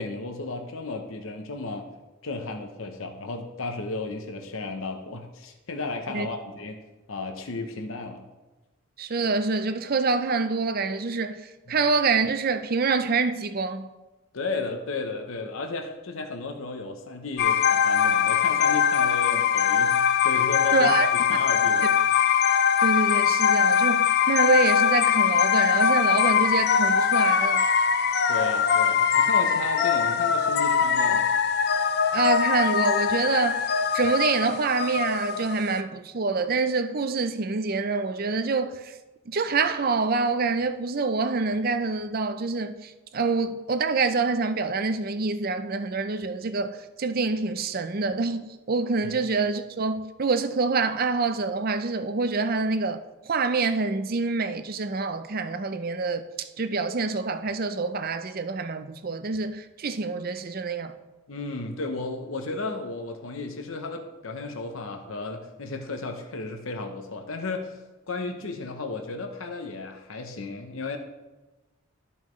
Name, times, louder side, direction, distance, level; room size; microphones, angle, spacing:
voice 1, 0.0-1.9 2.2-6.8 7.1-8.2 11.7-11.8 14.3-22.0 28.3-31.3 61.3-67.8 68.1-71.0, left 3 dB, 75° left, 0.9 m, -34 dB
voice 2, 9.0-11.4 11.7-13.9 20.7-21.1 22.8-27.7 32.1-38.9 39.3-53.0 53.3-60.9, right 4 dB, 45° right, 0.5 m, -26 dB
sound 1, 17.4-35.7, left 7 dB, 50° left, 0.5 m, -22 dB
13.5 x 5.5 x 3.1 m
head